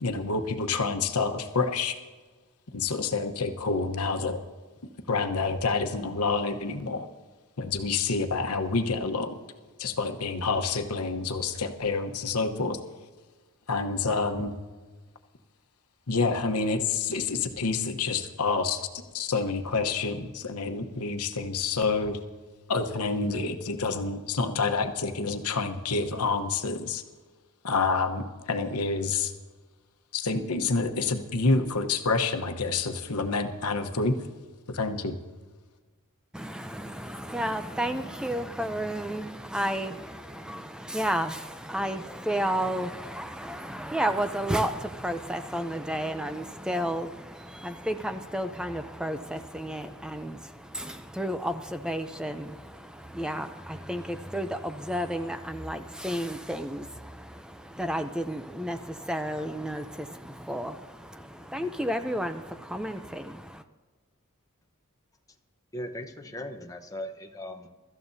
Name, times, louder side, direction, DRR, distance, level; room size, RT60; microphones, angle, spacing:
voice 1, 0.0-2.0 2.7-4.4 5.1-7.1 7.6-9.3 9.8-12.8 13.7-14.5 16.1-18.8 19.1-22.2 22.7-27.0 27.6-29.3 30.1-34.2 34.7-35.1, left 4 dB, 90° left, 5 dB, 1.0 m, -28 dB
voice 2, 36.3-63.6, equal, 5° right, 8 dB, 0.5 m, -32 dB
voice 3, 65.7-67.7, left 1 dB, 15° left, 4 dB, 1.0 m, -38 dB
23.5 x 13.5 x 2.7 m, 1.3 s
head